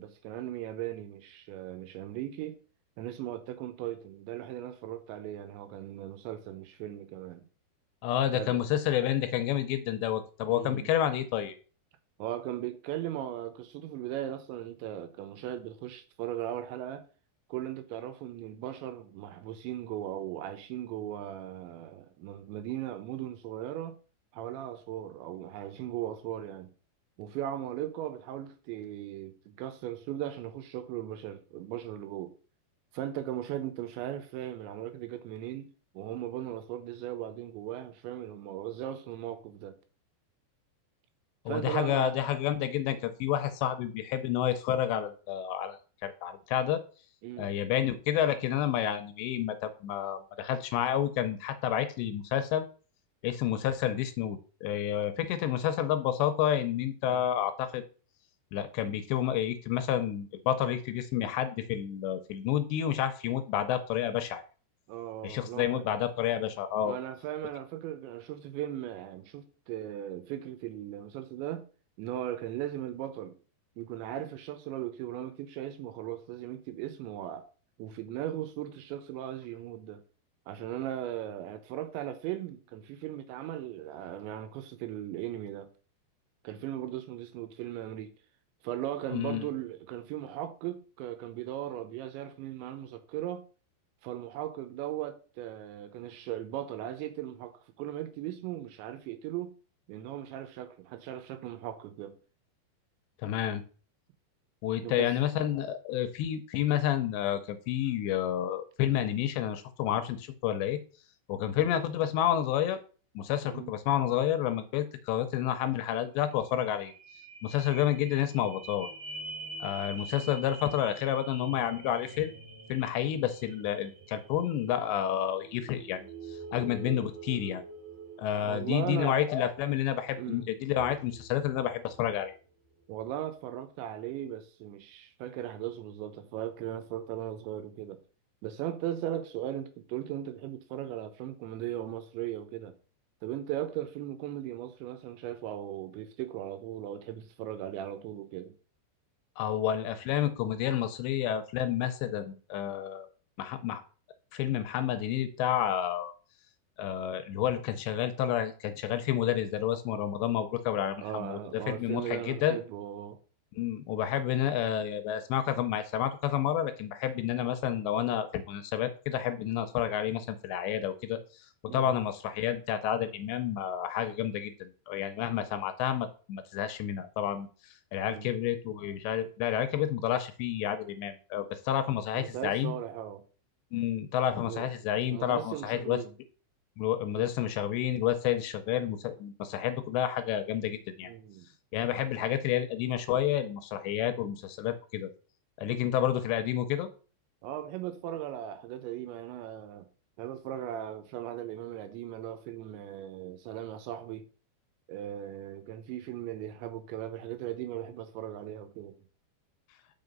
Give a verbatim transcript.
بس كان انمي ياباني مش مش امريكي. كان اسمه اتاك اون تايتن، ده الوحيد اللي انا اتفرجت عليه يعني. هو كان مسلسل مش فيلم كمان. اه ده كان مسلسل ياباني، ده كان جامد جدا دوت. طب هو كان مم. بيتكلم عن ايه طيب؟ هو كان بيتكلم، هو قصته في البداية أصلا أنت كمشاهد بتخش تتفرج على أول حلقة، كل اللي أنت بتعرفه إن البشر محبوسين جوه أو عايشين جوه م- مدينة مدن صغيرة حواليها أسوار، أو عايشين جوه أسوار يعني. وفي عمالقة بتحاول تت- تكسر السور ده عشان يخش ياكلوا البشر البشر اللي جوه. فأنت كمشاهد أنت مش عارف فاهم العمالقة دي جت منين، وهم بنوا الأسوار دي إزاي، وبعدين جواها مش فاهم هم إزاي وصلوا الموقف ده. هو دي فأنت بقى حاجه دي مع. حاجه جامده جدا. كان في واحد صاحبي بيحب ان هو يتفرج على ال- على كان على البتاع ده، آه، مم. ياباني وكده، لكن انا ما يعني ايه ما تب- ما ما دخلتش معاه قوي. كان حتى بعت لي مسلسل اسمه مسلسل ديس نوت. فكره المسلسل ده ببساطه ان انت اعتقد، لا كان بيكتبوا يكتب مثلا البطل يكتب اسم حد في ال- في النوت دي، ومش عارف يموت بعدها بطريقه بشعه. اه الشخص ده يموت لا، بعدها بطريقه بشعه. ما اه انا فاهم. انا فاكر انا شفت فيلم يعني، شفت آه، فكرة المسلسل ده ان هو كان لازم البطل يكون عارف الشخص اللي هو بيكتبه. لو ما يكتبش اسمه خلاص، لازم يكتب اسمه و- وفي دماغه صورة الشخص اللي هو عايز يموت ده. عشان انا اتفرجت على فيلم، كان في فيلم اتعمل آه، عن قصة الانمي ده. كان فيلم برضه اسمه ديس نوت، فيلم امريكي. فاللي هو كان برضه امم ال- كان في محقق كان بيدور بيعرف يعرف مين معاه المذكرة. فالمحقق دوت آه، كان الش- البطل عايز يقتل المحقق، فكل ما يكتب اسمه مش عارف يقتله، لان هو مش عارف شكله، محدش عارف شكل المحقق ده. تمام. وانت يعني بس. مثلا، آه، في في مثلا، آه، كان في آه، فيلم انيميشن انا شفته، ما اعرفش انت شفته ولا ايه. هو كان فيلم انا كنت بسمعه وانا صغير، مسلسل كنت مم. بسمعه وانا صغير. لما كبرت قررت ان انا احمل الحلقات بتاعته واتفرج عليه. مسلسل جامد جدا اسمه افاتار. آه، المسلسل ده الفتره الاخيره بدأ ان هم يعملوا عليه فيلم فيلم حقيقي، بس ال- الكرتون لا، آه، يفرق يعني، اجمد منه بكتير يعني. آه، دي والله دي نوعيه انا. الافلام اللي انا بحب، مم. دي نوعيه المسلسلات اللي انا بحب اتفرج عليها. والله انا اتفرجت عليه بس مش فاكر احداثه بالظبط، فاكر انا اتفرجت عليه وانا صغير وكده. بس انا كنت عايز اسالك سؤال، انت كنت قلت ان انت بتحب تتفرج على افلام كوميديه ومصريه وكده. طب انت ايه اكتر فيلم كوميدي مصري مثلا شايفه او بتفتكره على طول او تحب تتفرج عليه على طول وكده؟ هو الافلام الكوميديه المصريه افلام مثلا، آه مح... مح... فيلم محمد هنيدي بتاع، آه آه اللي هو اللي كان شغال طالع كان شغال فيه مدرس، ده اللي هو اسمه رمضان مبروك ابو العالمين حمود. اه، ده اه، فيلم الفيلم مضحك ده انا جدا. بحبه. مم، وبحب ان أنا، آه بسمعه كذا مع سمعته كذا مره، لكن بحب ان انا مثلا لو انا في المناسبات كده احب ان انا اتفرج عليه مثلا في الاعياد او كده. وطبعا مم. المسرحيات بتاعت عادل امام آه حاجه جامده جدا يعني، مهما سمعتها ما, ما تزهقش منها طبعا. العيال مم. كبرت ومش عارف، لا العيال كبرت ما طلعش فيه عادل امام، آه بس طلع في مسرحيه سعيد الزعيم. صالح، اه. مم، طلع في و- مسرحيه الزعيم، طلع في ومدرسة مسرحيه الواد، المشاغبين. المدرسه المشاغبين، الواد سيد الشغال. المس- المسرحيات دي كلها حاجه جامده جدا يعني. مم. يعني أنا بحب الحاجات اللي هي القديمه شويه، المسرحيات والمسلسلات وكده. ليك انت برضو في القديم وكده؟ اه، بحب اتفرج على حاجات قديمة يعني. انا بحب اتفرج على افلام عادل امام القديمة، اللي هو فيلم آه، سلام يا صاحبي. آه، كان في فيلم الارهاب والكباب، الحاجات القديمة بحب اتفرج عليها وكده.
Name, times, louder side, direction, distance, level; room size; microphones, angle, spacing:
voice 1, 0.0-2.6 3.0-7.5 8.3-8.6 10.5-10.9 12.2-17.1 17.5-24.0 24.3-26.7 27.2-32.4 32.9-39.8 41.5-42.1 47.2-47.5 57.1-57.3 64.9-65.8 66.8-71.7 72.0-73.4 73.8-77.5 77.8-80.0 80.5-85.7 86.4-88.1 88.6-93.5 94.0-99.5 99.9-102.1 104.8-105.1 113.4-113.7 128.4-129.2 130.2-130.5 132.9-138.0 138.4-142.7 143.2-148.5 161.0-163.2 171.7-172.0 178.1-178.3 182.1-183.2 184.5-184.7 185.1-186.1 187.0-187.3 191.0-191.5 195.7-196.0 197.4-199.9 200.2-204.2 204.9-208.9, right 12 dB, 80° right, 3.1 m, -38 dB
voice 2, 8.0-11.5 41.5-46.8 47.4-52.7 53.2-57.8 58.5-64.4 65.2-67.0 89.1-89.5 103.2-103.6 104.6-110.8 111.3-112.8 113.2-116.9 117.4-118.9 119.6-122.3 122.7-127.6 128.2-132.3 149.4-153.1 153.4-153.8 154.3-156.1 156.8-161.4 161.7-162.6 163.5-171.2 171.6-182.8 183.7-186.0 186.8-191.1 191.7-195.1 195.6-196.9, left 11 dB, 80° left, 2.8 m, -30 dB
sound 1, 116.0-116.1 116.3-132.3 132.8-132.9, right 2 dB, 45° right, 2.4 m, -46 dB
5.9 x 5.8 x 5.3 m
omnidirectional pair, 5.3 m